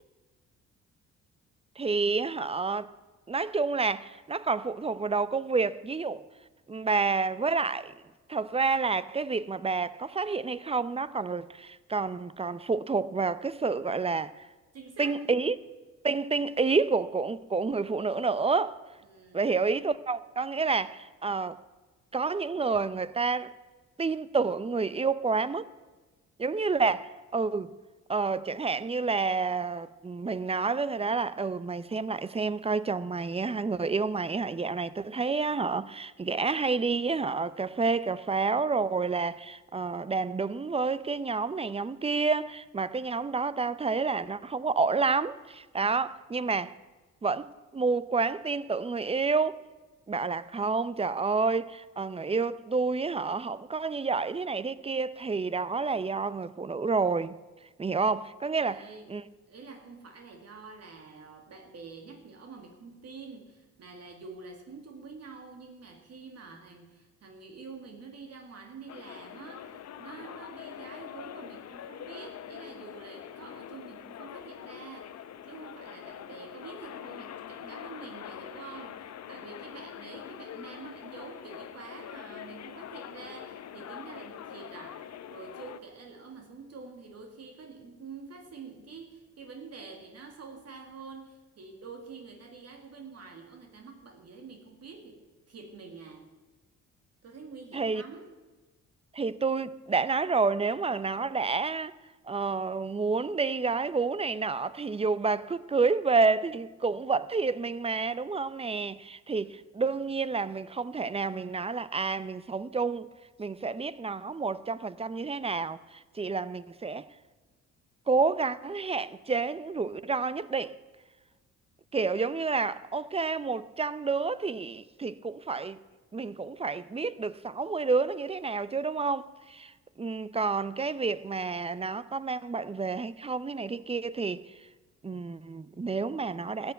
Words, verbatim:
Thì họ nói chung là nó còn phụ thuộc vào đầu công việc. Ví dụ bà với lại thật ra là cái việc mà bà có phát hiện hay không nó còn còn còn phụ thuộc vào cái sự gọi là Chính xác. tinh ý tinh tinh ý của của của người phụ nữ nữa. Bà hiểu ý tôi không? Có nghĩa là ờ, có những người người ta tin tưởng người yêu quá mức, giống như là ừ ờ, chẳng hạn như là mình nói với người đó là ừ mày xem lại xem coi chồng mày á, hả, người yêu mày á, hả, dạo này tôi thấy á, họ gã hay đi á, họ cà phê cà pháo rồi là ờ, đàn đúng với cái nhóm này nhóm kia, mà cái nhóm đó tao thấy là nó không có ổn lắm đó, nhưng mà vẫn mù quáng tin tưởng người yêu, bảo là không trời ơi ờ, người yêu tôi với họ không có như vậy thế này thế kia, thì đó là do người phụ nữ rồi, mình hiểu không? Có nghĩa là ừ, Ê, ý là không phải là do là bạn bè nhắc nhở mà mình không tin, mà là dù là sống chung với nhau nhưng mà khi mà thằng thằng người yêu mình nó đi ra ngoài nó đi làm á, nó nó đi gái gú mà mình cũng không biết, ý là dù là có ở chung mình cũng không phát hiện ra, chứ không phải là bạn bè có biết hay không mà cảnh báo với mình, bạn hiểu không? Tại vì cái bạn đấy cái bạn nam nó đã giấu kỹ quá mà mình không phát hiện ra thì tính ra là được thiệt à. Rồi chưa kể lỡ mà sống chung thì đôi khi có những phát sinh những cái cái vấn đề thì nó sâu xa hơn, thì đôi khi người ta đi gái của bên ngoài lỡ người ta mắc bệnh gì đấy mình không biết thì thiệt mình à. Tôi thấy nguy hiểm thì lắm. thì tôi đã nói rồi, nếu mà nó đã ờ, muốn đi gái gú này nọ thì dù bà cứ cưới về thì cũng vẫn thiệt mình mà, đúng không nè? Thì đương nhiên là mình không thể nào mình nói là à mình sống chung mình sẽ biết nó một trăm phần trăm như thế nào, chỉ là mình sẽ cố gắng hạn chế những rủi ro nhất định, kiểu giống như là ok một trăm đứa thì thì cũng phải mình cũng phải biết được sáu mươi đứa nó như thế nào chứ, đúng không? Ừm, còn cái việc mà nó có mang bệnh về hay không thế này thế kia thì ừm, nếu mà nó đã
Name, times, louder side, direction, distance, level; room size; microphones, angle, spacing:
voice 1, 1.8-2.9 3.3-6.3 6.7-7.9 8.3-14.5 15.0-15.6 16.0-18.8 19.3-21.6 22.1-23.5 24.0-25.7 26.4-27.8 28.1-46.8 47.2-49.6 50.1-57.4 57.8-59.2 97.7-98.0 99.1-101.9 102.2-113.1 113.4-117.1 118.1-120.8 121.9-125.8 126.1-129.7 130.0-134.4 135.0-136.7, right 4 dB, 20° right, 0.6 m, -29 dB
voice 2, 14.7-15.4 19.1-19.6 58.6-59.1 59.5-75.1 75.5-96.3 97.2-98.3 109.4-109.6 109.9-110.1, right 4 dB, 55° right, 2.1 m, -47 dB
sound 1, 68.9-85.8, left 10 dB, 60° left, 0.8 m, -44 dB
14.0 x 7.1 x 9.1 m
cardioid pair, 90°, 30 cm